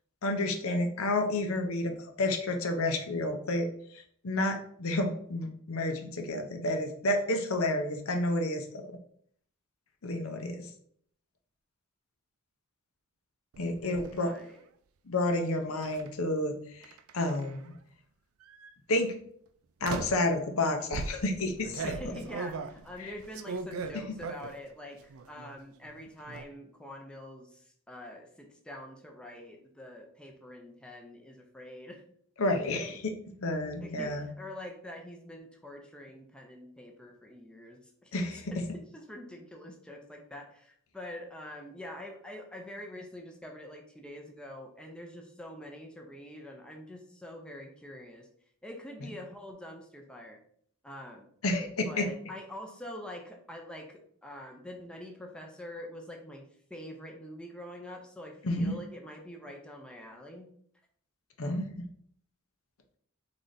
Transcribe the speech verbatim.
understanding. I'll even read about extraterrestrial, but not them merging together. That is that it's hilarious. I know it is though. Really know it is. It it'll bro- broaden your mind to um think outside of the box, I believe. So, yeah, um, there's been like some good. jokes about it. Like um, every time Quan Mills uh, sits down to write, the paper and pen is afraid. right. Uh, yeah. Or like that he's been torturing pen and paper for years. It's just ridiculous jokes like that. But um, yeah, I, I I very recently discovered it like two days ago, and there's just so many to read, and I'm just so very curious. It could be a whole dumpster fire. Um, but I also like I like um The Nutty Professor was like my favorite movie growing up, so I feel Mhm. like it might be right down my alley. Um,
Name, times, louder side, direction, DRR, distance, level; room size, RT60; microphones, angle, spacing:
voice 1, 0.2-8.9 10.0-10.7 13.6-14.3 15.1-17.7 18.9-19.2 19.8-22.1 23.0-23.1 23.9-24.0 32.4-34.2 38.1-38.6 49.0-49.1 51.4-52.1 58.4-58.8 61.4-61.9, left 1 dB, 75° left, 5 dB, 0.7 m, -30 dB
sound 1, 13.5-14.1 15.8-16.1 16.8-17.7 18.4-18.7 19.8-20.3 20.9-24.7 25.0-25.6 25.8-26.4, right 4 dB, 75° right, 0.4 m, -39 dB
voice 2, 13.8-14.6 21.8-32.0 33.8-38.6 38.9-48.3 48.6-50.4 50.8-51.3 51.9-56.4 56.7-60.5, left 1 dB, 5° left, 1 dB, 0.6 m, -45 dB
3.9 x 3.3 x 3.9 m, 0.63 s
head